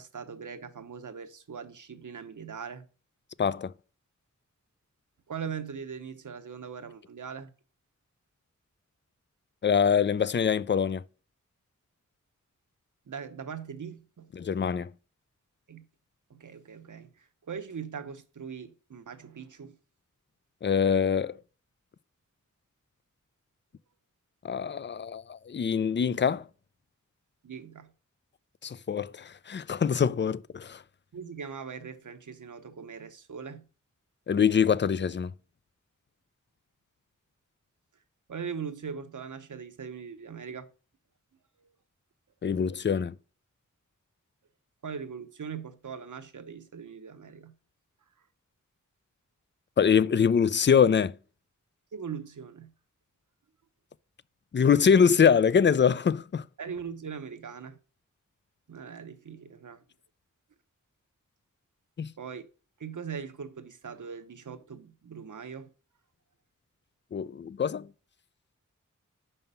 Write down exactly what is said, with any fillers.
stato greca famosa per sua disciplina militare? Sparta. Quale evento diede inizio alla seconda guerra mondiale? La- L'invasione in Polonia, Da, da parte di? da Germania. Ok, ok, ok. Quale civiltà costruì Machu Picchu? Eh, ah, in Inca? Dica. So forte. Quanto so forte. Come si chiamava il re francese noto come Re Sole? Luigi quattordicesimo. Quale rivoluzione portò alla nascita degli Stati Uniti d'America? Rivoluzione. Quale rivoluzione portò alla nascita degli Stati Uniti d'America? Ri- Rivoluzione. Rivoluzione. Rivoluzione industriale, che ne so. La rivoluzione americana. Non è difficile, però. Poi, che cos'è il colpo di stato del diciotto Brumaio? Uh, Cosa?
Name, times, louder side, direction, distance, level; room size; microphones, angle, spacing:
voice 1, 0.0-2.8 5.3-7.5 13.1-14.3 15.7-15.8 16.3-17.1 17.5-19.7 27.4-27.9 31.1-33.6 38.3-40.7 44.8-47.5 51.9-52.7 56.6-57.8 58.7-59.8 62.2-62.5 62.8-65.7, right 6 dB, 70° right, 0.9 m, -40 dB
voice 2, 3.4-3.7 9.6-11.0 14.4-14.9 20.6-21.4 24.4-26.4 28.6-30.8 34.3-35.3 42.4-43.1 49.8-51.1 54.5-56.5 62.0-62.1 67.1-67.9, left 7 dB, 35° left, 0.4 m, -24 dB
5.7 x 5.5 x 5.4 m
cardioid pair, 50°, 32 cm